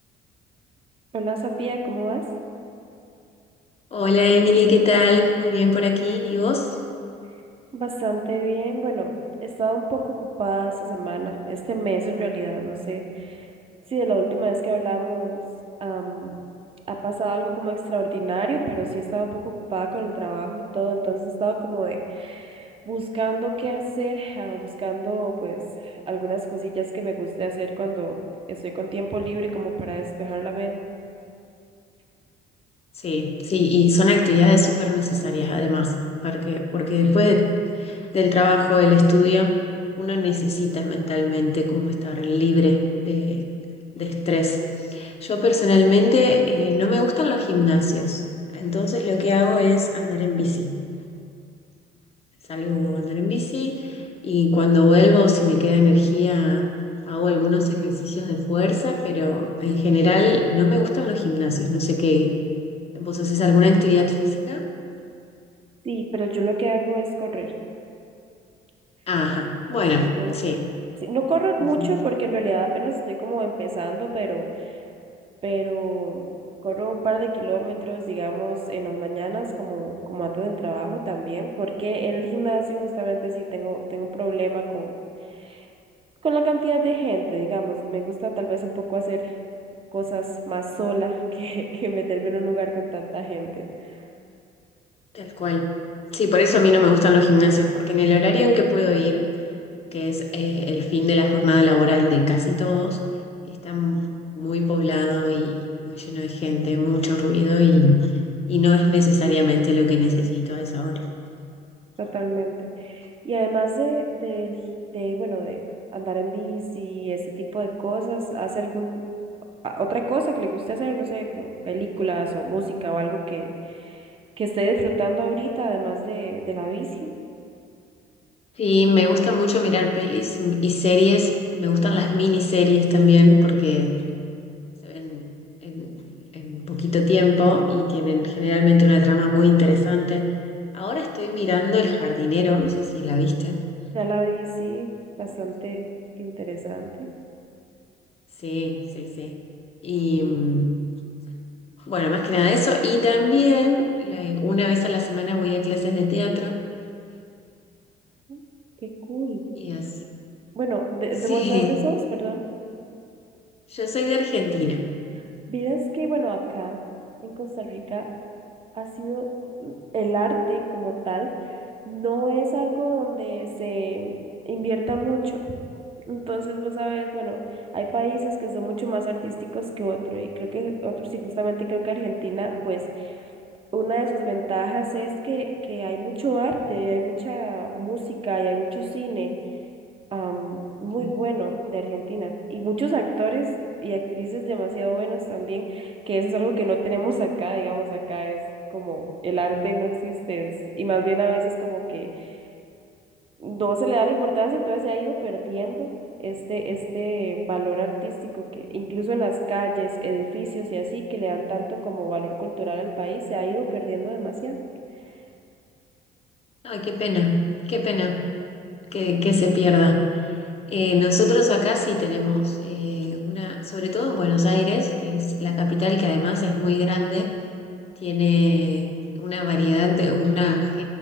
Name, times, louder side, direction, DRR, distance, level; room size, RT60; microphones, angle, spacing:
voice 1, 1.1-2.2 7.7-13.5 13.9-15.4 15.8-16.3 16.9-28.2 28.5-30.8 65.8-67.5 69.9-70.3 71.0-74.4 75.4-76.4 76.6-84.9 85.4-85.7 86.2-89.3 89.9-93.7 112.0-114.6 114.9-115.6 115.9-119.0 119.6-124.1 124.4-127.1 143.9-144.9 145.2-145.9 146.2-147.1 158.3-158.4 158.8-159.4 160.5-162.4 165.5-166.8 167.2-168.1 168.7-169.3 169.6-171.3 171.9-174.2 174.5-175.4 176.1-177.4 177.7-183.2 183.7-189.3 190.1-193.5 193.8-198.4 198.7-200.5 200.8-202.3 203.4-205.9 206.2-214.6, right 3 dB, 35° right, 3 dB, 0.7 m, -27 dB
voice 2, 3.9-6.7 33.0-35.9 36.2-37.4 37.8-39.6 40.0-42.8 43.0-43.4 43.9-44.6 44.9-48.2 48.5-50.7 52.5-56.6 57.1-62.3 62.9-64.6 69.1-70.1 70.3-70.6 71.6-72.0 95.1-95.7 96.1-99.2 99.9-103.0 103.4-104.1 104.3-108.0 108.5-111.0 128.6-133.9 134.8-135.3 135.6-136.1 136.3-140.3 140.7-143.6 148.4-149.3 149.8-150.7 151.9-156.5 159.6-159.9 161.3-161.8 163.7-164.8 190.8-191.1 216.6-218.2 218.9-220.0 220.7-227.3 228.0-228.9 229.2-230.8, left 3 dB, 35° left, 3 dB, 0.6 m, -20 dB
10.0 x 7.0 x 2.2 m, 2.5 s
cardioid pair, 110°, 17 cm